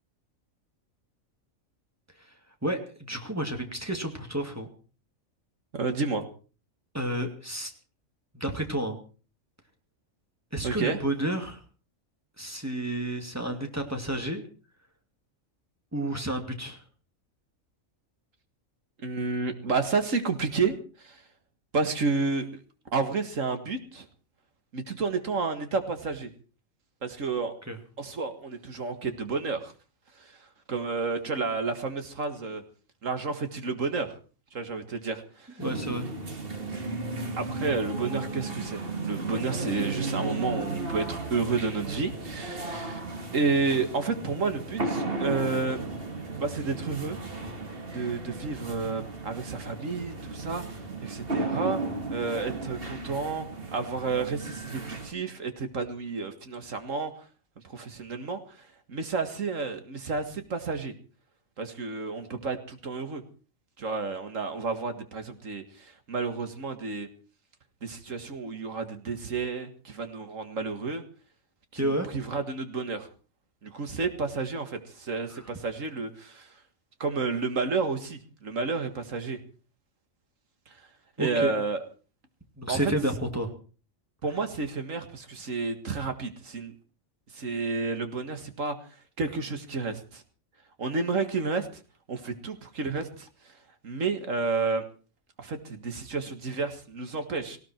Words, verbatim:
Ouais, du coup, moi j'avais une petite question pour toi, frérot. Euh, dis-moi. Euh, s- D'après toi, hein, est-ce que le Ok. bonheur, c'est c'est un état passager ou c'est un but? Hum, bah ça c'est compliqué parce que en vrai c'est un but, mais tout en étant un état passager. Parce que Ok. en soi on est toujours en quête de bonheur. Comme euh, tu vois la, la fameuse phrase euh, l'argent fait-il le bonheur? Tu vois j'ai envie de te dire. Ouais, c'est vrai. Après euh, le bonheur qu'est-ce que c'est? Le bonheur c'est juste un moment où on peut être heureux de notre vie. Et en fait pour moi le but euh, bah, c'est d'être heureux. de, de vivre euh, avec sa famille, tout ça, et cetera. Euh, être content, avoir euh, réussi ses objectifs, être épanoui euh, financièrement, euh, professionnellement. Mais c'est assez, euh, mais c'est assez passager, parce que on ne peut pas être tout le temps heureux. Tu vois, euh, on a, on va avoir des, par exemple des, malheureusement des, des situations où il y aura des décès qui va nous rendre malheureux, qui Et nous ouais. privera de notre bonheur. Du coup, c'est passager en fait. C'est c'est passager le, comme euh, le malheur aussi. Le malheur est passager. Et Ok. euh, Donc en c'est éphémère fait, pour toi. pour moi, c'est éphémère parce que c'est très rapide. C'est une- c'est le bonheur, c'est pas quelque chose qui reste. On aimerait qu'il reste, on fait tout pour qu'il reste, mais euh, en fait, des situations diverses nous empêchent.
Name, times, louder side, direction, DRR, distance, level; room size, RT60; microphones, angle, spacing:
voice 1, 2.6-4.7 6.9-7.7 8.3-9.0 10.5-11.6 12.4-14.4 15.9-16.8 27.7-27.8 35.6-36.1 71.8-72.1 75.3-75.4 81.2-81.5 82.6-83.5, right 1 dB, 10° right, 4 dB, 2.5 m, -30 dB
voice 2, 5.7-6.2 10.6-11.0 19.0-21.2 21.7-22.5 22.9-24.1 24.7-26.3 27.0-27.5 28.0-29.7 30.2-30.4 30.7-32.6 33.0-34.1 34.5-35.6 37.4-43.0 43.3-45.8 46.4-47.2 47.9-51.8 52.1-53.5 53.7-57.2 57.6-60.9 61.6-63.2 63.8-67.1 67.8-71.0 71.7-73.1 73.6-76.6 77.0-79.4 80.7-80.8 81.2-81.8 82.7-82.8 84.2-86.8 87.3-88.8 89.2-90.2 90.8-91.7 92.1-93.5 93.8-94.8 95.4-97.6, right 4 dB, 70° right, 8 dB, 2.2 m, -31 dB
sound 1, 35.6-55.1, right 2 dB, 45° right, 2.2 m, -35 dB
18.0 x 17.0 x 4.5 m, 0.39 s
omnidirectional pair, 1.4 m